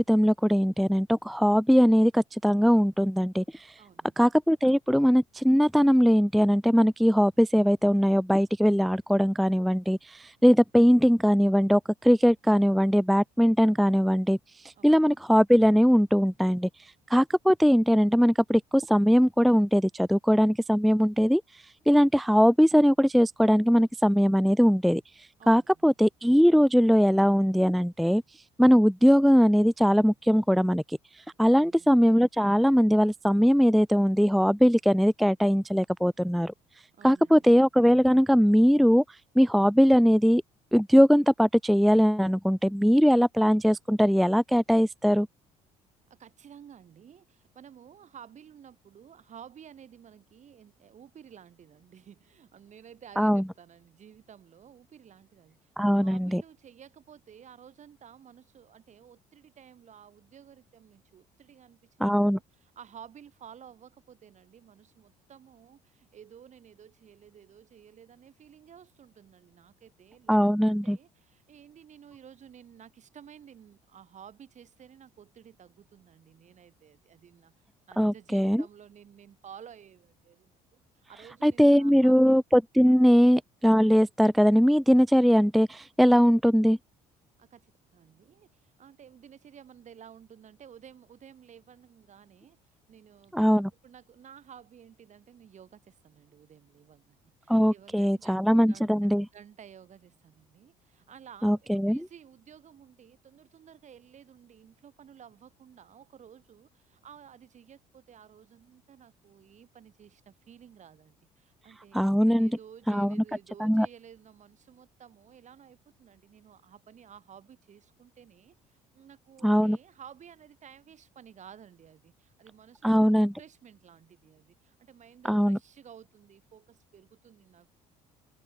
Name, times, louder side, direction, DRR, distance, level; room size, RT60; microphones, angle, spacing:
voice 1, 0.0-3.7 4.2-14.4 14.6-16.7 17.1-21.4 21.9-25.0 25.5-28.2 28.6-31.0 31.4-36.5 37.0-39.0 39.4-40.4 40.7-45.3 53.2-53.4 55.8-56.4 62.0-62.4 70.3-71.0 78.0-78.6 81.4-86.8 93.3-93.7 97.5-99.3 101.4-102.0 111.9-112.5 112.9-113.1 113.6-113.9 119.4-119.8 122.8-123.3 125.3-125.6, equal, ahead, 0.3 m, -21 dB
voice 2, 3.8-4.2 14.8-15.1 25.4-25.8 31.5-31.9 37.0-37.5 46.1-77.5 77.9-80.6 80.9-82.3 87.4-92.6 92.9-93.5 93.8-118.6 118.9-127.8, right 8 dB, 50° right, 3.9 m, -53 dB
open air
supercardioid pair, 70°, 16 cm